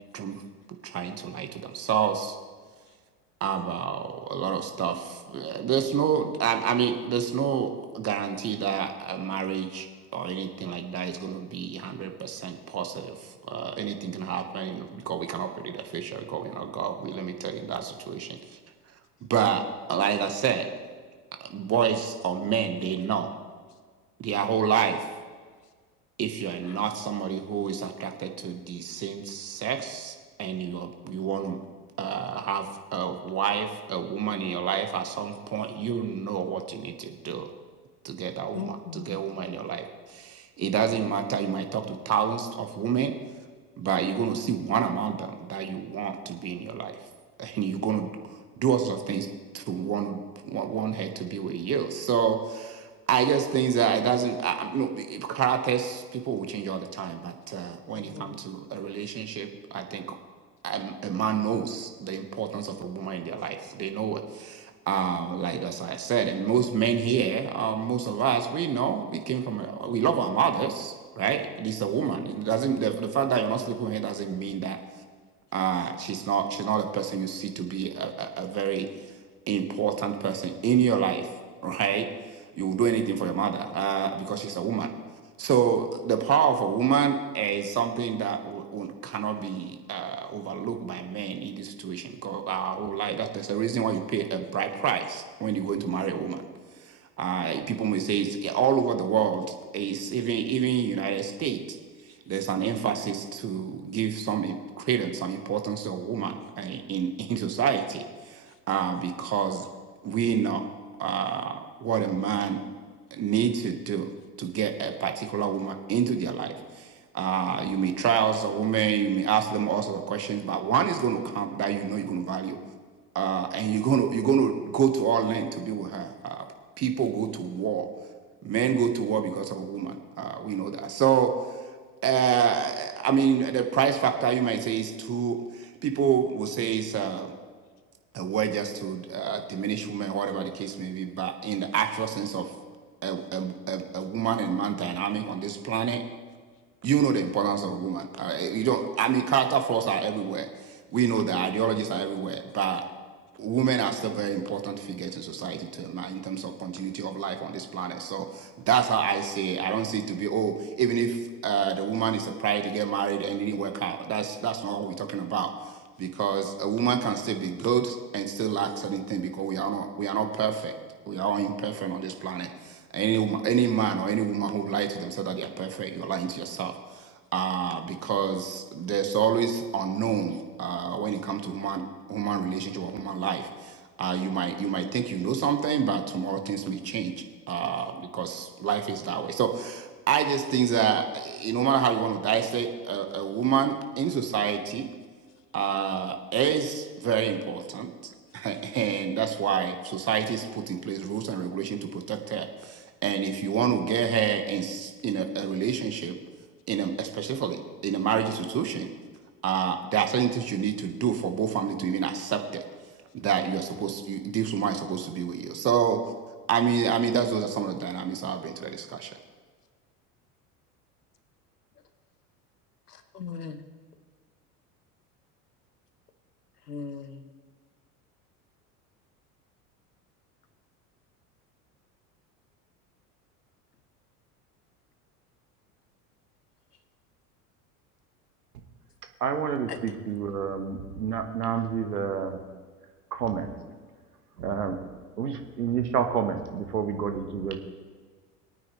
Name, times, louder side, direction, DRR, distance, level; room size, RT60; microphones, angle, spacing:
voice 1, 0.8-2.4 3.4-9.9 10.1-18.4 19.3-19.6 19.9-20.7 21.4-23.3 24.2-25.1 26.2-31.6 32.0-37.5 38.0-43.2 43.8-46.9 47.4-49.3 49.5-60.0 60.6-74.8 75.5-78.9 79.5-81.3 81.6-82.1 82.5-84.9 85.4-96.4 97.2-101.6 102.3-109.7 110.0-110.6 111.0-112.6 113.1-114.1 114.4-122.6 123.1-126.5 126.8-127.9 128.4-131.3 132.0-137.3 138.1-142.5 143.0-146.0 146.8-152.8 153.4-165.5 166.0-170.8 171.1-181.8 182.1-187.2 187.5-194.9 195.5-206.1 206.7-208.9 209.4-212.6 213.1-216.0 216.5-219.1, right 8 dB, 30° right, 7 dB, 1.3 m, -28 dB
voice 2, 38.5-39.1 57.9-58.4 108.5-108.6 222.9-223.6 226.6-227.3 239.7-240.0, left 6 dB, 80° left, 11 dB, 1.0 m, -39 dB
voice 3, 239.2-242.4 243.1-243.5 244.4-244.8 245.2-247.6, right 7 dB, 75° right, 7 dB, 1.3 m, -29 dB
21.5 x 9.1 x 3.2 m, 1.5 s
figure-of-eight pair, 75°, 46 cm